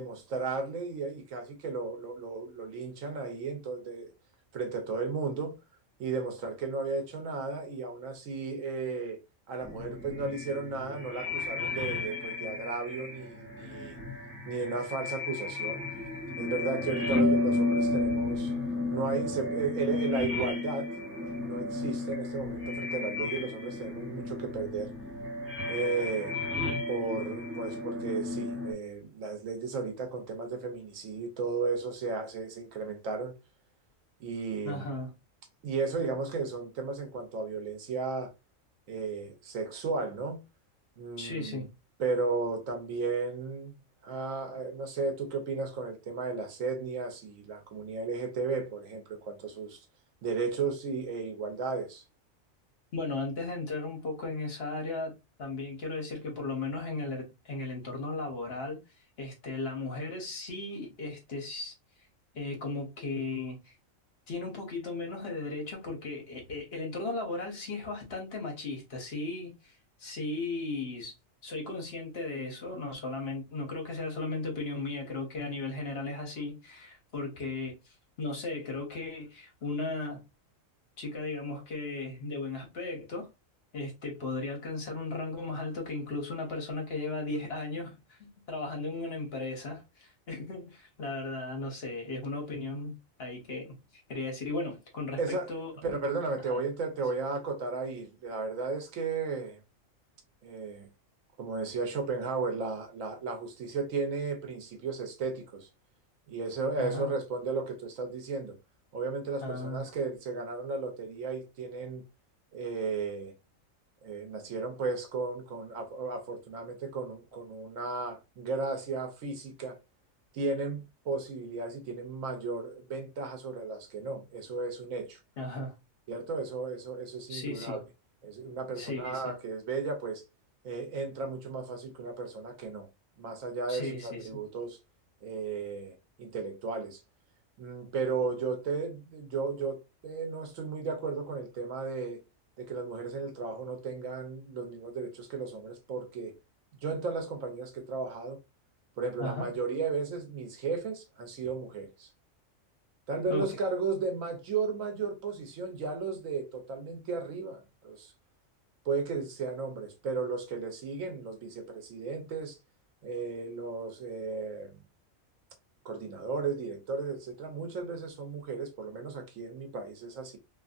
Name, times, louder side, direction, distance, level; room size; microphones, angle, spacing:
voice 1, 0.0-4.1 4.5-5.6 6.0-9.2 9.5-14.0 14.5-15.8 16.4-18.5 18.9-20.9 21.4-24.9 25.7-26.4 26.9-33.3 34.2-34.9 35.6-38.3 38.9-40.4 41.0-41.7 42.0-43.8 44.0-49.9 50.2-52.0 95.2-95.5 95.8-99.6 100.4-100.9 101.4-105.7 106.3-108.6 108.9-112.0 112.5-113.3 114.0-119.8 120.3-125.2 126.1-127.8 128.2-130.2 130.6-132.9 133.2-134.8 135.2-137.0 137.6-142.2 142.6-146.4 146.8-148.4 149.0-152.1 153.1-158.1 158.8-162.6 163.0-164.8 165.8-170.4, right 4 dB, 85° right, 1.1 m, -34 dB
sound 1, 9.6-28.7, left 2 dB, 10° right, 1.1 m, -33 dB
voice 2, 34.6-35.1 41.2-41.7 52.9-58.8 59.2-61.7 62.3-63.7 64.3-71.1 71.4-80.2 81.0-83.3 83.7-95.7 96.4-96.6 106.8-107.1 109.4-109.9 125.4-125.8 127.3-127.8 128.8-129.3 133.7-134.3 149.2-149.5 153.3-153.5, left 3 dB, 55° left, 1.1 m, -36 dB
2.8 x 2.5 x 2.4 m
omnidirectional pair, 1.4 m